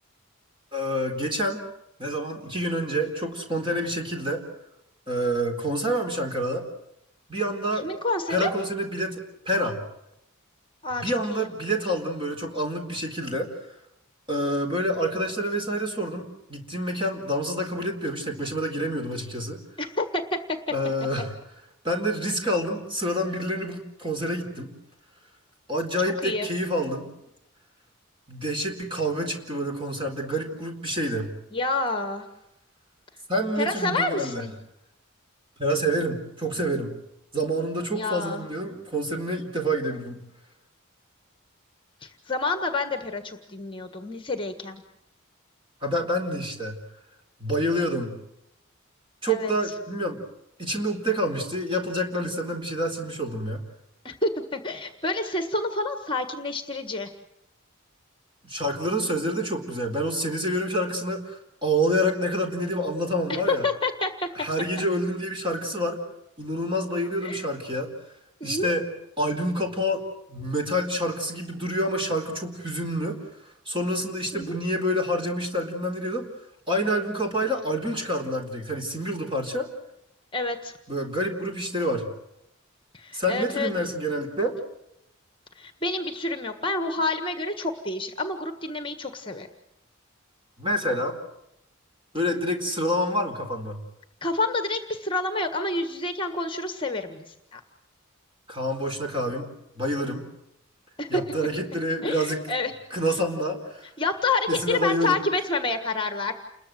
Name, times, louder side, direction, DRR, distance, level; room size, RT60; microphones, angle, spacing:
voice 1, 0.7-1.6 2.0-4.4 5.1-6.6 7.3-7.9 8.3-9.8 11.0-13.5 14.3-19.6 20.7-21.3 21.8-24.7 25.7-27.1 28.3-31.3 33.3-34.4 35.6-36.9 37.3-40.2 45.8-46.8 47.4-48.2 49.2-50.2 50.6-53.6 58.4-63.7 64.3-66.0 66.4-67.9 68.4-68.9 69.2-70.0 70.3-73.2 73.7-76.3 76.7-79.7 80.9-82.1 83.1-84.6 90.6-91.2 92.1-93.8 98.5-99.5 99.8-100.3 101.1-102.4 102.9-103.8 104.5-105.2, equal, 25° right, 3 dB, 4.2 m, -27 dB
voice 2, 7.8-8.5 10.8-11.0 11.3-11.5 19.8-20.4 26.1-26.5 31.5-32.3 33.6-34.5 37.9-38.5 42.0-44.8 49.3-49.5 54.0-57.1 63.3-64.1 67.2-67.4 68.4-68.7 74.3-74.6 80.3-80.7 82.9-83.7 85.6-89.5 94.2-97.2 97.5-97.6 101.0-101.2 102.0-102.7 104.0-106.3, left 2 dB, 25° left, 8 dB, 1.6 m, -28 dB
29.5 x 21.5 x 7.8 m, 0.82 s
head